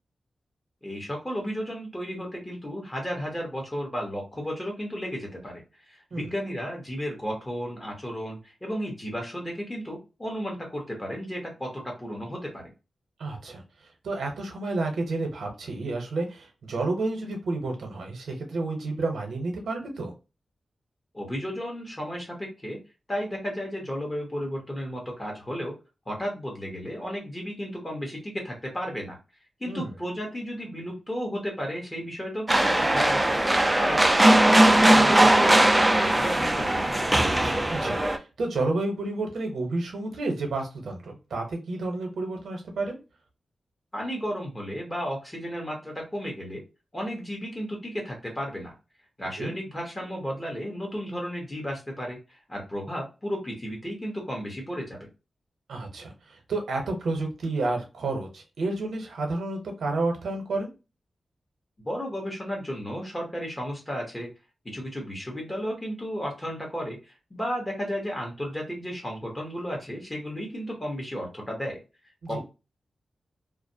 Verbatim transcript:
এই সকল অভিযোজন তৈরি হতে কিন্তু হাজার হাজার বছর বা লক্ষ বছরও কিন্তু লেগে যেতে পারে। হুম। বিজ্ঞানীরা জীবের গঠন, আচরণ এবং এই জীবাশ্ম দেখে কিন্তু অনুমানটা করতে পারেন যে এটা কতটা পুরনো হতে পারে। আচ্ছা। তো এত সময় লাগে জেনে ভাবছি আসলে জলবায়ু যদি পরিবর্তন হয় সেক্ষেত্রে ওই জীবরা মানিয়ে নিতে পারবে তো? অভিযোজন সময় সাপেক্ষে, তাই দেখা যায় যে জলবায়ু পরিবর্তনের মতো কাজ হলেও হঠাৎ বদলে গেলে অনেক জীবই কিন্তু কম বেশি টিকে থাকতে পারবে না। কিন্তু হুম। প্রজাতি যদি বিলুপ্তও হতে পারে সেই বিষয়টাও কিন্তু একটু খেয়াল রাখতে হবে। কারণ জলবায়ু পরিবর্তনের কিন্তু বড় বিপদ। জি। তো জলবায়ু পরিবর্তনে গভীর সমুদ্রে যে বাস্তুতন্ত্র তাতে কি ধরনের পরিবর্তন আসতে পারে? পানি গরম হলে বা অক্সিজেনের মাত্রাটা কমে গেলে অনেক জীবই কিন্তু টিকে থাকতে পারবে না। ওকে। রাসায়নিক ভারসাম্য বদলালে নতুন ধরনের জীব আসতে পারে, আর প্রভাব পুরো পৃথিবীতেই কিন্তু কম বেশি পড়ে যাবে। আচ্ছা। তো এত প্রযুক্তি আর খরচ এর জন্য সাধারণত কারা অর্থায়ন করেন? বড় গবেষণার জন্য সরকারি সংস্থা আছে, কিছু কিছু বিশ্ববিদ্যালয় কিন্তু অর্থায়নটা করে, বা দেখা যায় যে আন্তর্জাতিক যে সংগঠনগুলো আছে সেগুলোই কিন্তু কম বেশি অর্থটা দেয়। জি।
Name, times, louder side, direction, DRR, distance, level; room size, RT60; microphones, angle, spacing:
voice 1, 0.8-5.6 5.9-12.7 21.1-22.8 23.1-25.7 26.1-29.2 29.6-33.4 33.8-37.3 43.9-46.6 46.9-48.7 49.2-55.1 61.8-64.3 64.6-71.8 72.3-72.4, equal, 20° left, 0 dB, 1.1 m, -33 dB
voice 2, 13.2-13.6 14.0-20.1 29.7-30.0 37.7-38.0 38.4-43.0 49.4-49.5 55.7-60.7 72.2-72.4, right 2 dB, 85° right, 3 dB, 0.8 m, -30 dB
sound 1, 32.5-38.2, right 1 dB, 15° right, 0.4 m, -19 dB
2.4 x 2.1 x 2.6 m, 0.29 s
wide cardioid pair, 85°, 0 cm